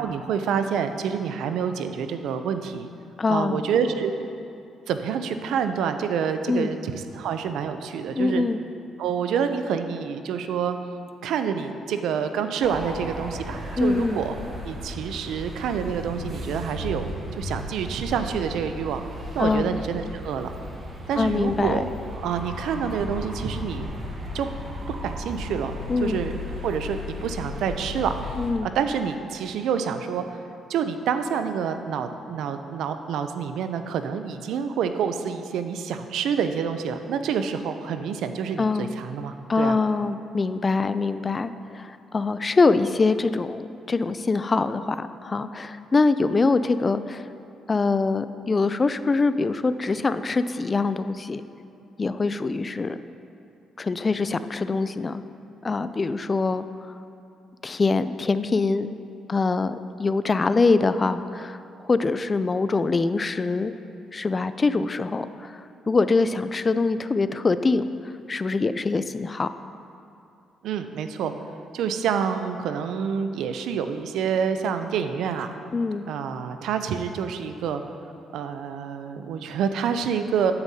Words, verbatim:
你会发现，其实你还没有解决这个问题。啊，我哦，觉得是怎么样去判断这个这个嗯，这个信号还是蛮有趣的。就嗯是，嗯，呃，我觉得你可以就是说看着你这个刚吃完的这个东西吧，就如嗯嗯，果你其实看着那个东西，你觉得还是有就想继续吃下去的这个欲望，那我觉得你真的是饿了。但啊，是如果，明白，啊，你看到那个东西，其实你就不感兴趣了，就嗯，是或者说你不想再吃了，啊，嗯，但是你其实又想说，就你当下那个脑脑脑脑子里面呢，可能已经会构思一些你想吃的一些东西了，那这个时候很明显就是你嘴嗯，馋了嘛，对啊。哦，明白明白。哦，是有一些这种这种信号的话，哈，那有没有这个呃，有的时候是不是比如说只想吃几样东西，也会属于是纯粹是想吃东西呢？啊，比如说甜甜品，呃，油炸类的哈，或者是某种零食，是吧？这种时候，如果这个想吃的东西特别特定，是不是也是一个信号？嗯，没错，就像可能也是有一些像电影院啊，嗯，啊，它其实就是一个，呃，我觉得它是一个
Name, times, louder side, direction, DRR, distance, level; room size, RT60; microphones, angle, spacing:
voice 1, 0.0-2.9 3.3-4.1 4.9-8.4 9.0-10.8 11.2-14.4 14.6-19.0 19.3-20.5 21.1-21.8 22.2-23.9 24.3-24.5 24.9-25.8 26.0-28.1 28.6-30.4 30.7-39.8 70.6-71.3 71.7-75.5 76.1-77.8 78.3-80.5, right 7 dB, 80° right, 8 dB, 0.4 m, -27 dB
voice 2, 3.2-3.6 6.5-6.7 8.1-8.6 13.8-14.2 19.4-19.7 21.2-21.9 25.9-26.2 28.4-28.7 38.6-38.9 39.5-47.3 47.7-51.4 52.0-53.0 53.8-55.2 55.6-56.7 57.6-58.9 59.3-61.6 61.9-63.7 64.1-67.8 68.3-69.5 75.7-76.0, left 3 dB, 30° left, 12 dB, 0.3 m, -24 dB
sound 1, 12.6-28.5, left 1 dB, 45° right, 1.1 m, -35 dB
9.5 x 8.8 x 2.8 m, 2.6 s
cardioid pair, 90°, 0 cm